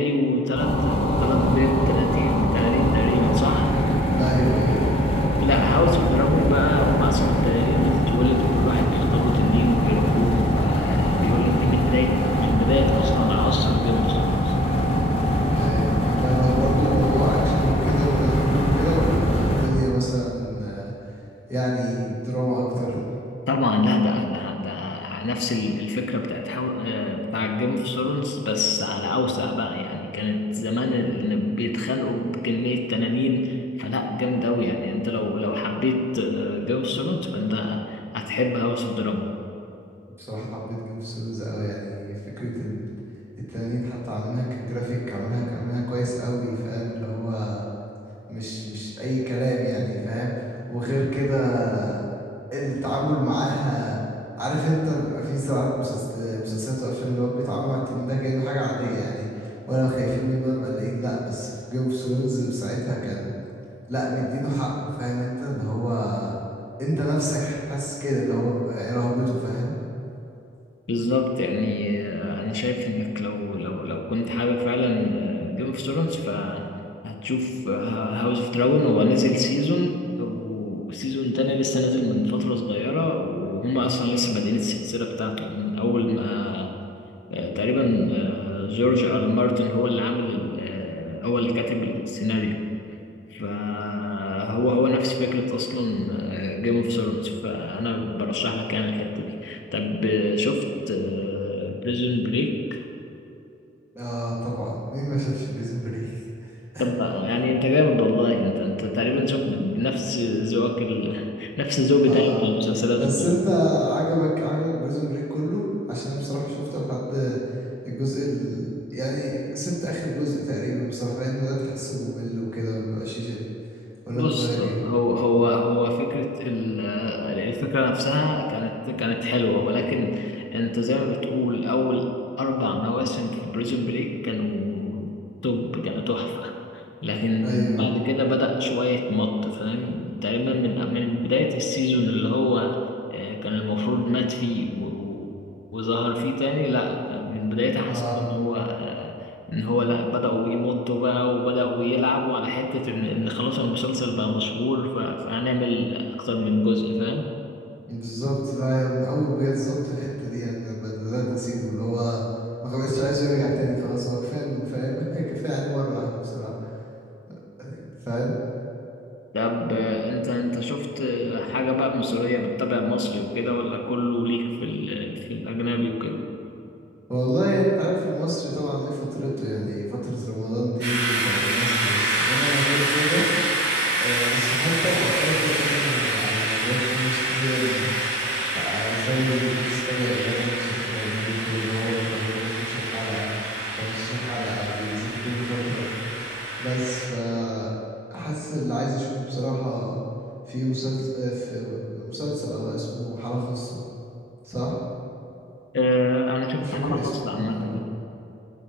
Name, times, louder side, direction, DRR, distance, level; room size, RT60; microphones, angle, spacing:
voice 1, 0.0-3.7 5.4-14.6 23.5-39.3 70.9-76.7 77.0-86.7 87.3-92.6 93.3-102.8 106.8-113.3 124.1-132.1 132.4-135.2 135.4-136.5 137.0-142.8 143.1-145.3 145.7-149.1 149.5-157.3 169.3-176.2 205.7-207.8, left 2 dB, 75° left, 5 dB, 0.6 m, -25 dB
sound 1, 0.5-19.7, equal, 35° left, 0.8 m, -22 dB
voice 2, 4.2-4.9 15.5-20.9 21.5-23.0 40.2-42.9 43.5-47.6 48.3-52.1 52.5-54.0 54.4-63.3 63.9-66.3 66.8-69.8 103.9-106.9 112.1-112.4 113.0-117.4 117.8-123.4 124.1-124.8 137.4-137.8 147.8-148.3 157.9-162.2 162.6-166.7 167.6-168.3 177.1-183.2 184.0-187.9 188.5-193.3 193.8-195.8 196.6-197.8 198.1-200.0 200.5-203.8 204.4-204.8 206.5-207.8, equal, 15° right, -5 dB, 1.5 m, -27 dB
sound 2, 180.8-197.1, right 1 dB, 70° right, 1.9 m, -26 dB
8.0 x 4.2 x 5.8 m, 2.8 s
head